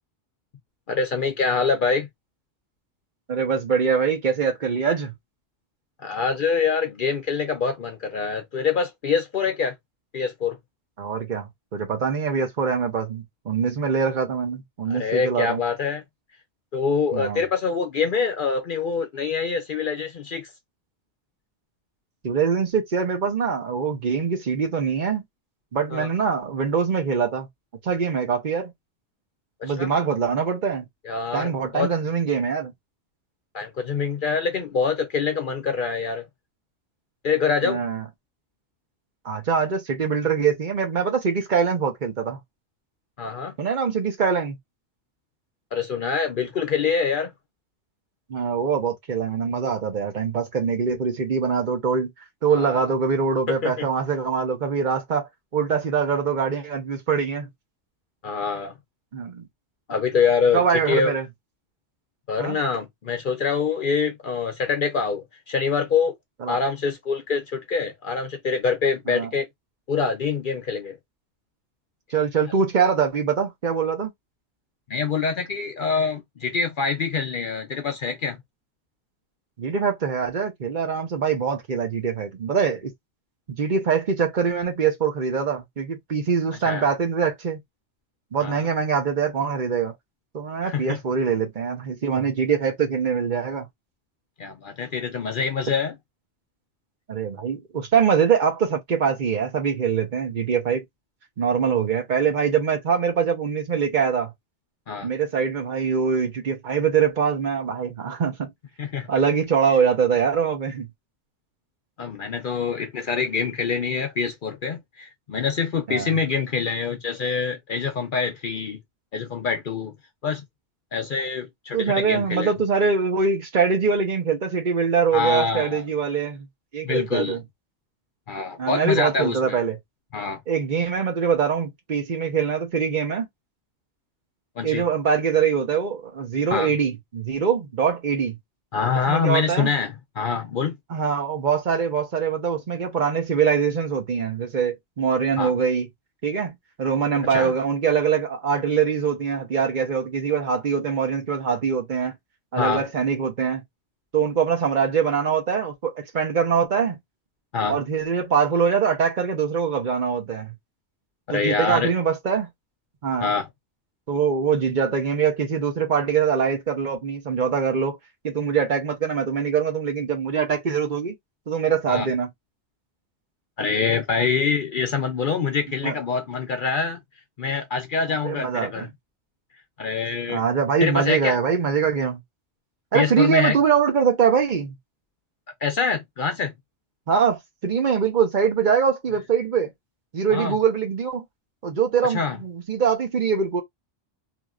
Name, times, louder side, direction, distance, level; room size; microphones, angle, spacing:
voice 1, 0.9-2.1 6.0-9.7 10.1-10.6 14.9-16.0 16.7-20.5 25.9-26.1 29.6-29.9 31.1-31.9 33.5-36.3 37.2-37.8 43.2-43.6 45.7-47.3 52.5-52.9 53.5-53.9 58.2-58.8 59.9-61.1 62.3-66.1 66.5-69.5 69.9-71.0 74.9-78.4 86.6-86.8 88.4-88.6 90.6-91.0 94.4-95.9 104.9-105.1 108.8-109.1 112.0-118.8 119.1-119.9 120.2-120.4 120.9-122.5 125.1-125.8 126.8-127.4 128.3-129.6 130.1-130.4 134.6-134.8 136.5-136.7 138.7-140.8 145.4-145.5 147.3-147.5 152.6-152.8 157.5-157.8 161.3-161.9 163.2-163.5 171.9-172.1 173.6-177.0 177.4-178.9 179.8-180.4 180.8-181.4 182.9-183.6 185.6-186.5 190.3-190.5 192.1-192.4, left 5 dB, 55° left, 0.7 m, -25 dB
voice 2, 3.3-5.1 11.0-15.6 17.1-17.4 22.2-25.2 25.7-27.5 27.8-28.7 29.6-30.8 31.3-32.7 37.6-38.0 39.2-42.4 43.6-44.6 48.3-52.1 52.4-57.5 59.1-59.5 60.5-61.2 62.4-62.6 66.4-66.6 69.1-69.3 72.1-74.1 79.6-82.9 83.6-87.6 88.3-89.9 90.3-93.7 97.1-100.8 101.4-104.3 105.0-108.5 109.1-110.9 115.9-116.1 121.7-126.5 126.7-127.4 128.6-129.8 130.5-133.3 134.6-138.4 139.1-139.7 140.9-145.9 146.2-152.1 152.5-153.6 154.1-157.0 157.7-160.5 161.3-162.5 163.0-163.3 164.1-168.0 168.2-171.2 171.5-172.3 175.8-176.0 178.2-178.9 180.3-182.2 182.9-184.7 187.1-189.7 190.1-191.2 191.6-193.6, right 6 dB, 45° right, 0.9 m, -23 dB
2.9 x 2.8 x 2.4 m
omnidirectional pair, 1.2 m